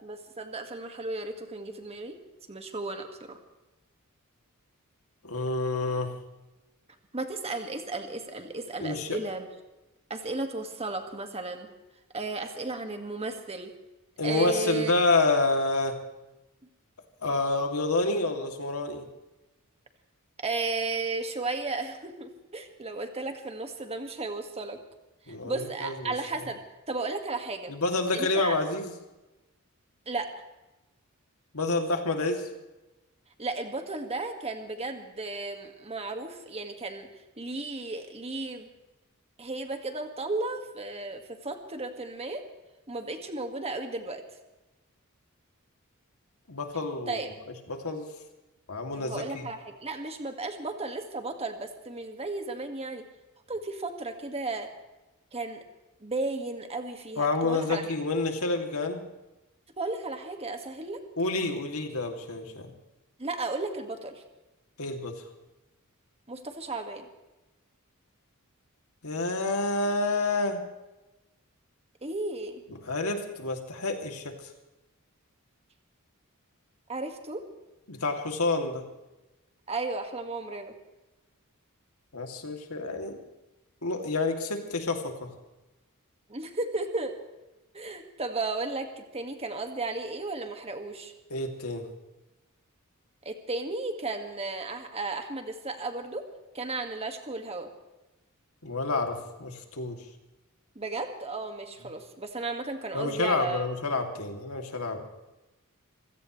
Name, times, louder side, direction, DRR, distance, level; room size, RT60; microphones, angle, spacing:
voice 1, 0.0-2.2 2.5-3.4 7.1-9.5 10.1-11.7 12.1-13.7 14.2-14.9 20.4-24.8 25.3-26.6 26.9-27.7 28.1-28.6 30.1-30.3 33.4-37.1 37.4-38.7 39.4-42.4 42.9-44.2 47.1-47.3 48.9-53.0 53.5-54.7 55.3-55.6 56.0-57.9 59.8-61.0 63.2-64.2 66.3-67.1 72.0-72.6 76.9-77.4 79.7-80.7 86.3-87.1 87.7-91.1 93.3-96.2 96.5-97.7 100.8-103.7, right 3 dB, 30° right, 5 dB, 1.9 m, -34 dB
voice 2, 5.2-6.1 8.8-9.2 14.2-16.0 17.2-19.1 25.3-26.1 27.7-28.9 31.5-32.5 46.5-47.2 47.7-48.1 48.7-49.5 57.2-59.0 61.2-62.7 64.8-65.2 69.0-70.6 72.8-74.3 77.9-78.8 82.1-83.2 83.8-85.3 91.3-91.9 98.6-100.0 102.9-105.1, left 3 dB, 85° left, 3 dB, 2.8 m, -28 dB
26.0 x 16.5 x 3.3 m, 1.0 s
head